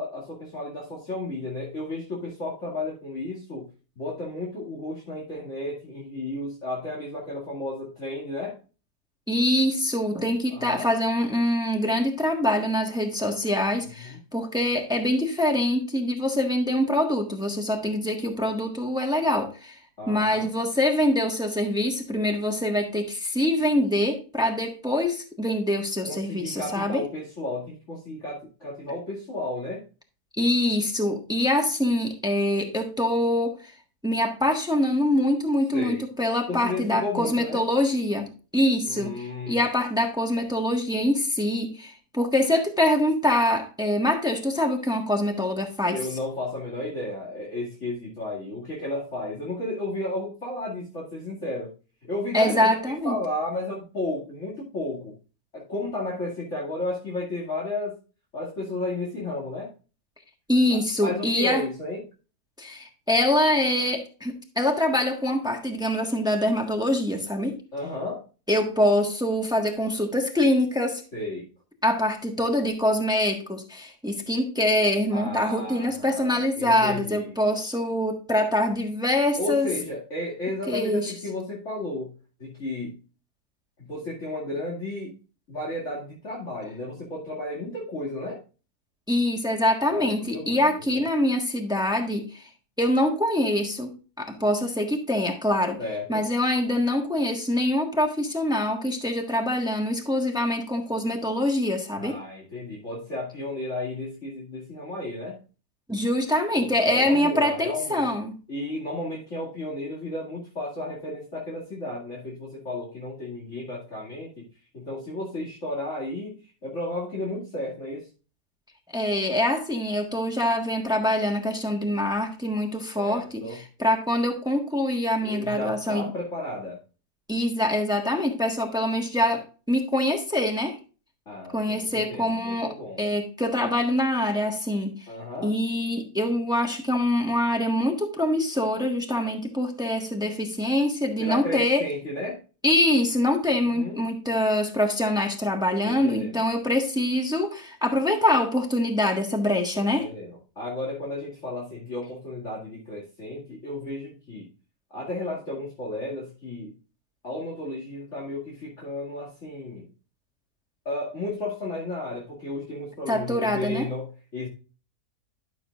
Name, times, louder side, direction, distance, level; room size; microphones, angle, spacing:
voice 1, 0.0-3.7 4.0-8.6 10.5-10.9 14.0-14.2 20.0-20.5 26.0-29.8 35.7-36.0 36.5-37.6 38.9-39.6 45.9-51.7 52.0-52.8 53.0-55.1 55.5-58.0 58.3-59.7 61.0-62.0 67.7-68.2 71.1-71.4 75.1-77.3 79.4-82.1 82.4-82.9 83.8-85.2 85.5-88.4 89.9-91.1 95.8-96.2 101.9-105.4 106.5-108.1 108.5-114.5 114.7-118.1 123.0-123.6 125.2-126.8 131.3-133.0 135.1-135.5 141.2-142.4 143.6-144.0 145.8-146.4 149.8-154.5 154.9-156.7 157.2-159.8 160.8-164.5, left 2 dB, 45° left, 2.7 m, -33 dB
voice 2, 9.3-19.8 20.1-27.0 30.4-33.7 34.0-46.0 52.3-53.2 60.5-61.6 62.6-67.6 68.5-71.0 71.8-79.7 80.7-81.1 89.1-92.4 92.8-93.9 94.2-95.8 96.1-102.2 105.9-108.3 118.9-126.1 127.3-130.8 131.5-135.0 135.4-141.8 142.6-150.1 163.1-163.9, left 1 dB, 5° right, 1.2 m, -24 dB
12.0 x 6.9 x 2.5 m
omnidirectional pair, 1.8 m